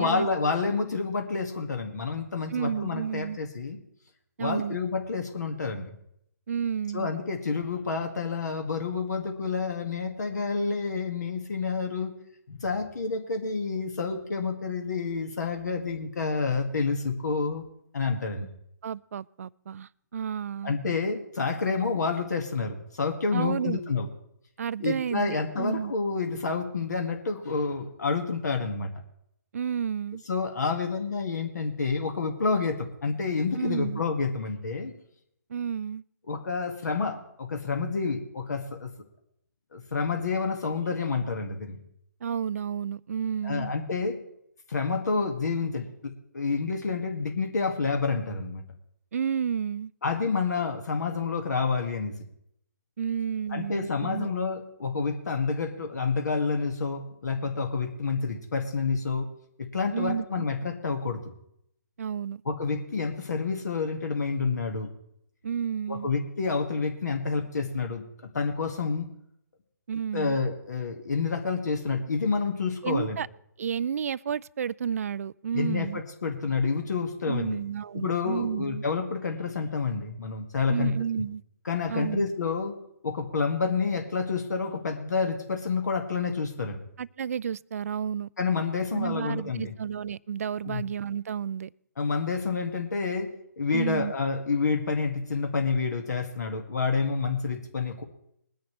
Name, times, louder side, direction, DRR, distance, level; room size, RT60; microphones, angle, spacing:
voice 1, 0.0-3.8 4.4-5.9 6.9-12.1 12.5-17.6 17.9-18.5 20.6-24.1 24.8-28.9 30.3-34.9 36.3-38.9 39.7-41.8 43.4-44.2 44.7-48.6 50.0-52.1 53.5-59.3 59.6-61.2 62.5-64.9 65.9-68.0 68.3-69.1 70.1-73.2 75.5-77.6 77.9-80.9 81.7-82.7 83.0-86.8 88.4-89.7 90.7-90.8 92.0-93.3 93.6-98.0, left 4 dB, 60° left, 4 dB, 1.9 m, -29 dB
voice 2, 2.5-3.4 4.4-4.8 6.5-7.1 18.8-20.8 23.3-23.8 24.6-25.9 29.5-30.2 33.6-34.0 35.5-36.0 42.2-43.7 49.1-49.9 53.0-54.3 59.9-60.5 62.0-62.4 65.4-66.1 69.9-70.4 72.8-73.3 73.6-76.0 77.3-78.8 80.7-81.4 81.9-82.3 87.0-88.3 88.9-91.7 93.7-94.1, right 8 dB, 50° right, 20 dB, 0.4 m, -31 dB
21.5 x 10.5 x 3.2 m, 0.72 s
figure-of-eight pair, 150°, 10 cm